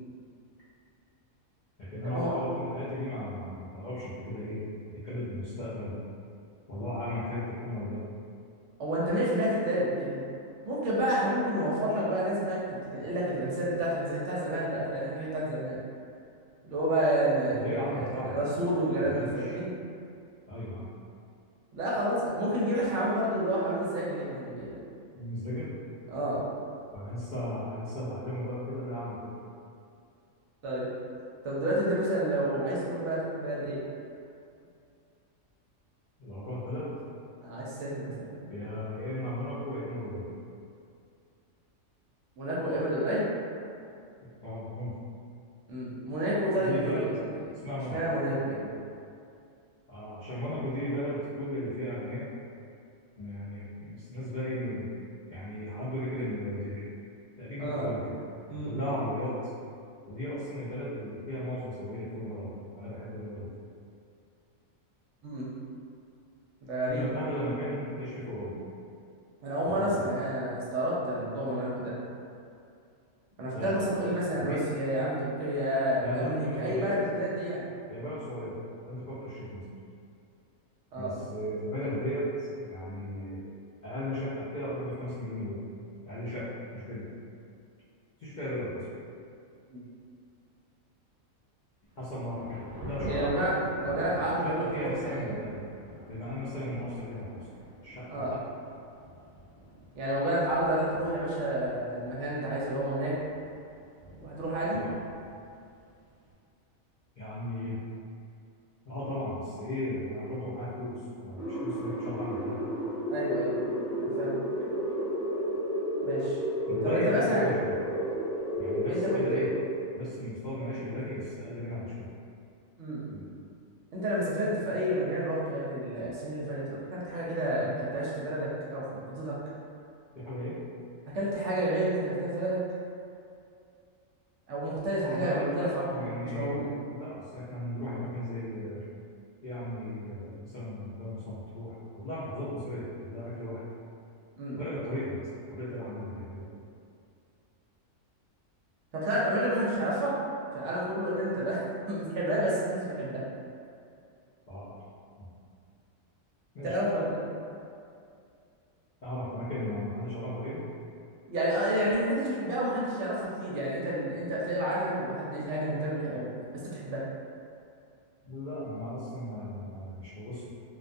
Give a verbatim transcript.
لكن انا اه اه الحاجات دي ما ما اعرفش انت كده ايه بتتكلم في المستقبل، والله اعلم كانت تكون ولا لا. هو انت مية في المية هتتقابل كده. ممكن بقى احنا ممكن نوفر لك بقى ناس بقى تنقل لك الرسائل بتاعتك زي بتاع زمان بقى، الامريكيه بتاعت زمان، اللي هو بقى ال- ليه يا عم ال- صعب الرسول ما والكلام ده، تقلقش. فاهمني؟ ايوه لا خلاص، ممكن نجيب لك حمام برضه اللي هو حمام الزاجل يعني وكده. منسجم. اه. انا لسه لسه بحلمه بقى كده ده عنده. طيب. طب دلوقتي انت مثلا لو عايز تروح بقى تروح بلد ايه؟ لو اروح بلد، عايز تسافر مثلا؟ يا يا اما موناكو يا اما دبي. موناكو يا اما دبي؟ اه ممكن. امم موناكو طيب دي ليه بلد يعني؟ اسمها اشمعنى موناكو. موناكو يعني؟ آه عشان موناكو دي بلد كل اللي فيها اغنياء، يعني ناس ناس بقى ايه من يعني حدوا رجل المليارديرين تقريبا، اه. كلها كده، امم كلها عربيات. ودي اصلا البلد اللي فيها معظم سواقين الفورمولا واحد، انا بحب البلد دي. امم ده غريب ده ده. اغلى مكان ممكن تعيش فيه في اوروبا. انا اول مره اسمع، يعني انا استغربت موضوع موناكو ده. انا لا فكرت لا مثلا تقول لي مثلا بلد، روسيا يا عم، لا تركيا، لا امريكا، اي بلد من خالص، البلاد دي يعني. هي بلد صغيره قد كفر الشيخ مثلا. اه. بس البلد ديت يعني اقل شقه فيها قرب خمسة مليون دولار، اقل شقه مش فيلا، مفيش فيها بلد اصلا. حصل معاها كده كلها يعني لو شقق. جالك لو جالك عرض شقه ممكن فيها تروح هناك؟ مثلا بمقام مثلا مصر كده مثلا، الشقه اه. الواحده. يعني لو جالك عرض عليك تروح يا باشا المكان اللي انت عايزه اللي هو موناكو، وهتروح عادي؟ اه يعني اه طبعا، بس ايه انا هروح ومعايا فلوس، ما فيش فلوس هناك مش هعرف اعمل حاجه. ايوه ايوه، انا فاهمك. ماشي. طب انت دبي اقل حاجه مثلا، شويه، يعني انت نفس كده كنت، ايه، نفس المستوى المعيشي غالي بس اقل منها شويه. امم انت لما سافرت في اي مكان رحته يعني السنين اللي فاتت، اكلت حاجه كده ما اكلتهاش في بلدك او في محافظتك؟ في حاجه ايه؟ اكلت حاجه غير اللي انت اكلتها في بلدك، او مختلفه، حاجه والله لا، مختلفه عنهم مش يعني موجوده؟ لا اصل احنا بنروح اماكن زي يعني آه، مثلا مرسى مطروح، كلها محافظات مصريه كلها اكل واحد، امم فرق الطريقه بس، طريقه العمل اللي بيعملوها. طب تعرف اماكن محدش يعرفها في العالم كله ان انت بقى بتحبها بس محدش بيحبها؟ اه ماشي. تعرف ولا؟ اعرف اماكن ما ما حدش يعرفها ايه. يعني اه يعني محدش بيحبها ومحدش يعرفها كتير، يعني انت ال... انت في العالم ومحدش يعني مهتم بيها قوي بس انت تحبها. لا ما انا اصلا ما ما- مش ببص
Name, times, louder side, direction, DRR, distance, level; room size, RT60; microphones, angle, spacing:
voice 1, 1.8-4.6 4.9-6.0 6.7-8.0 17.5-18.6 19.0-19.5 20.5-20.9 25.1-25.7 26.9-29.3 36.2-36.9 38.5-40.3 44.4-44.9 46.6-47.1 47.6-48.0 49.9-52.3 53.2-54.9 55.3-56.8 57.4-58.1 58.6-59.5 60.1-63.5 66.9-68.6 69.6-70.1 73.5-73.8 74.4-74.6 76.0-76.9 77.9-78.5 78.8-79.6 80.9-83.4 83.8-85.6 86.0-86.4 86.7-87.1 88.2-88.8 92.0-93.3 94.4-95.6 96.1-97.4 97.8-98.3 104.7-104.9 107.2-107.8 108.8-112.6 116.7-117.7 118.6-119.5 119.9-122.1 123.1-123.2 130.1-130.5 135.0-136.6 136.9-138.8 139.4-143.6 144.6-146.4 154.5-154.7 155.2-155.3 156.5-156.8 159.0-160.6 168.2-170.5, left 1 dB, 70° left, -11 dB, 0.4 m, -36 dB
voice 2, 8.8-10.2 10.6-15.8 16.6-19.7 21.7-24.8 26.1-26.4 30.6-30.9 31.4-33.8 37.4-38.3 42.4-43.3 45.7-47.1 47.9-48.7 57.6-57.9 58.5-58.8 65.2-65.5 66.6-67.1 69.4-72.0 73.4-77.7 80.9-81.2 89.7-89.8 93.0-93.5 93.8-95.3 98.1-98.4 99.9-103.2 104.1-104.8 113.1-113.6 113.9-114.4 116.0-116.4 116.8-117.5 118.9-119.4 122.8-123.0 123.9-129.4 131.1-132.6 134.5-136.7 144.4-144.6 148.9-150.2 150.5-151.6 151.9-153.2 156.6-157.3 161.3-166.3 166.7-167.0, right 1 dB, 65° right, -6 dB, 0.8 m, -30 dB
Thunder / Rain, 91.9-106.3, equal, 45° left, 1.0 m, -46 dB
sound 1, 111.4-119.6, equal, 30° right, 0.4 m, -31 dB
2.3 x 2.2 x 2.5 m, 2.4 s
omnidirectional pair, 1.4 m